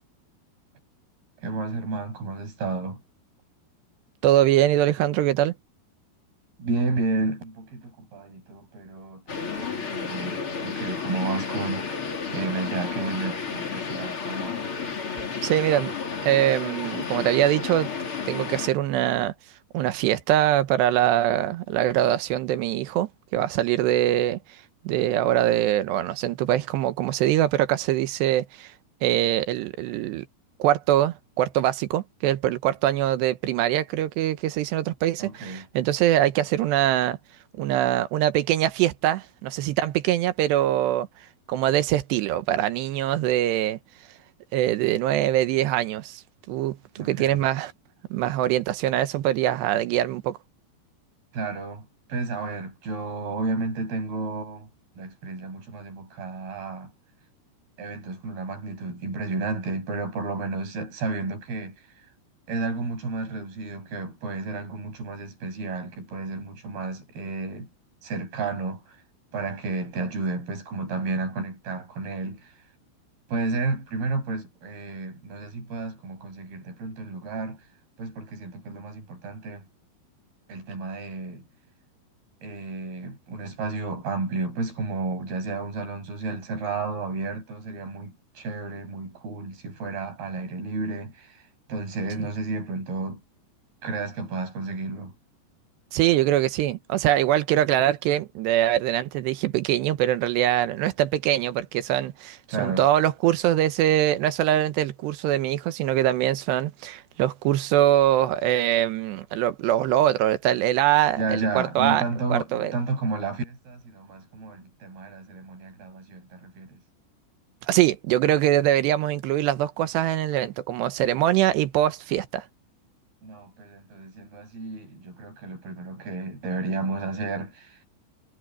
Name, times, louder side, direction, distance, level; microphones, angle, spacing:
voice 1, 1.4-3.0 6.6-14.7 35.2-35.7 47.0-47.4 51.3-54.7 55.0-56.9 57.8-61.8 62.5-67.7 68.0-68.8 69.3-72.5 73.3-77.6 78.0-79.7 80.5-81.4 82.4-91.4 91.7-93.2 93.8-95.1 102.5-102.9 111.2-116.8 123.2-127.9, right 3 dB, 60° right, 8.9 m, -32 dB
voice 2, 4.2-5.5 15.4-15.9 16.2-17.9 18.3-19.3 19.7-24.6 24.8-28.7 29.0-30.3 30.6-37.2 37.6-41.1 41.5-43.8 44.5-46.2 46.5-47.7 48.1-50.4 95.9-112.0 112.3-112.7 117.6-122.5, right 13 dB, 80° right, 3.2 m, -23 dB
sound 1, 9.3-18.7, left 5 dB, 35° left, 3.2 m, -32 dB
omnidirectional pair, 4.9 m